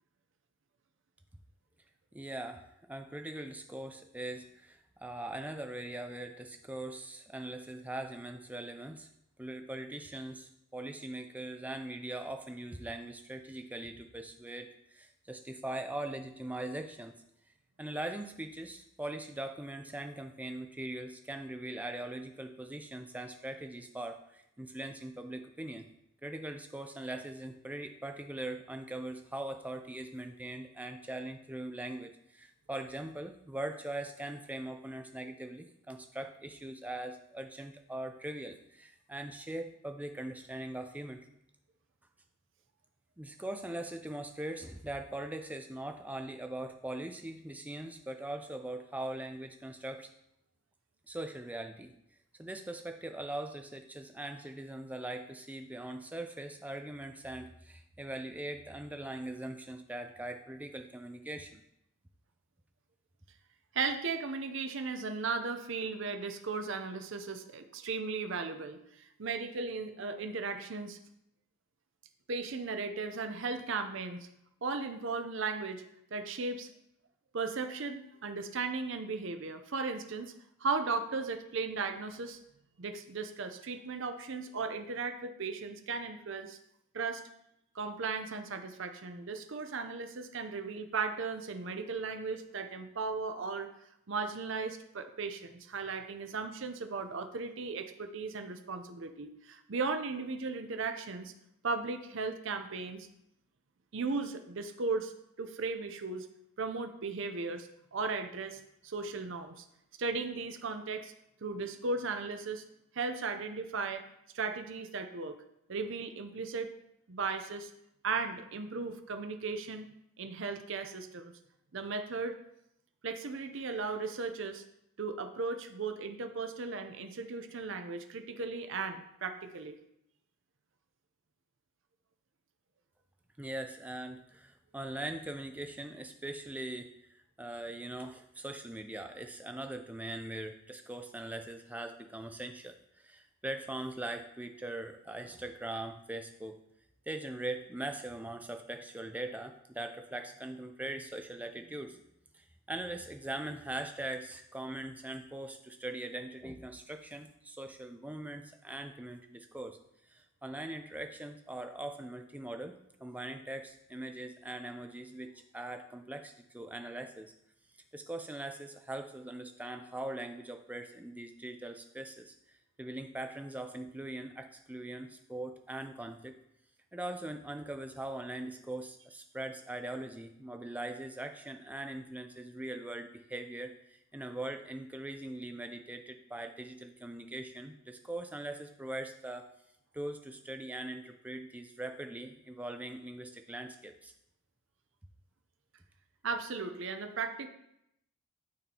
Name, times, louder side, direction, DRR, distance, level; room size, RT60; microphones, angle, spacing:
voice 1, 2.1-9.1 9.4-17.1 17.8-25.9 26.2-41.3 43.2-50.1 51.1-51.9 52.4-61.6 133.4-146.6 147.1-152.0 152.3-159.8 160.1-167.3 167.9-176.4 176.9-189.5 189.9-194.1, right 1 dB, 5° right, 6 dB, 0.4 m, -41 dB
voice 2, 63.7-71.0 72.3-74.3 74.6-75.8 76.1-76.7 77.3-80.3 80.6-82.4 82.8-86.6 86.9-87.2 87.7-93.7 94.1-101.3 101.6-103.1 103.9-105.1 105.4-106.3 106.6-109.6 110.0-111.1 111.4-112.6 112.9-114.0 114.3-115.4 115.7-116.7 117.1-117.7 118.0-119.9 120.2-121.3 121.7-122.3 123.0-124.6 125.0-129.8 196.2-197.5, right 4 dB, 60° right, 8 dB, 0.6 m, -36 dB
12.0 x 4.3 x 2.8 m, 0.80 s
head